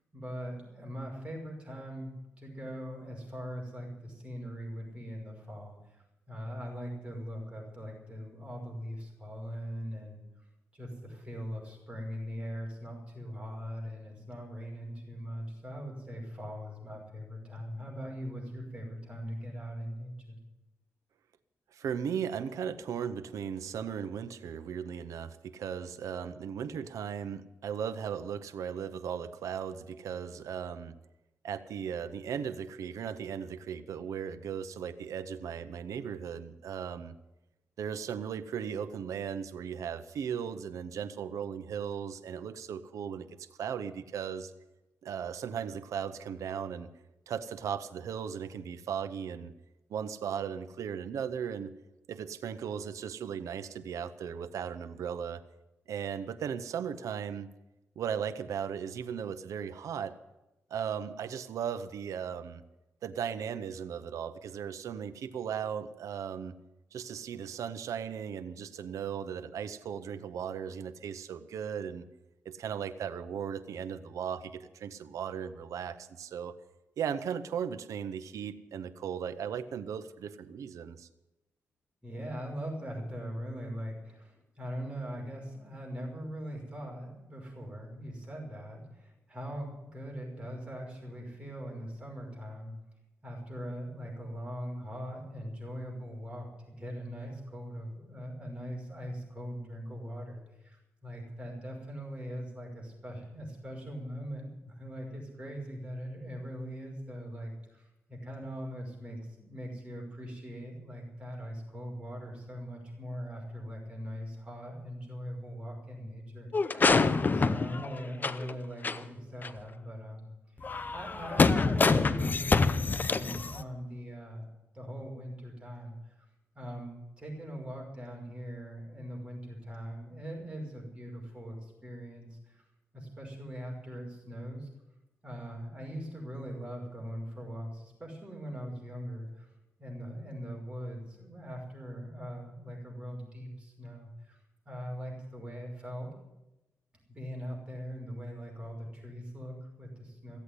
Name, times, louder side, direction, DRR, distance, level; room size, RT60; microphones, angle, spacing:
voice 1, 0.1-10.2 10.7-20.4 82.0-92.7 93.2-116.9 117.2-124.5 124.7-126.2 126.5-132.6 132.9-134.7 135.2-139.5 139.8-144.4 144.7-146.1 147.1-150.4, equal, 20° right, -2 dB, 5.7 m, -41 dB
voice 2, 21.7-31.0 31.4-37.1 37.8-43.3 43.6-44.5 45.0-46.9 47.3-49.5 49.9-51.7 52.1-55.4 55.9-57.5 58.0-60.2 60.7-62.6 63.0-66.6 66.9-72.1 72.4-76.5 77.0-81.1, right 7 dB, 85° right, 11 dB, 0.7 m, -37 dB
sound 1, 116.5-118.5 118.8-119.0 119.4-119.5 120.6-123.6, left 4 dB, 35° left, 0.7 m, -26 dB
15.5 x 8.3 x 9.7 m, 0.97 s
cardioid pair, 85°, 5 cm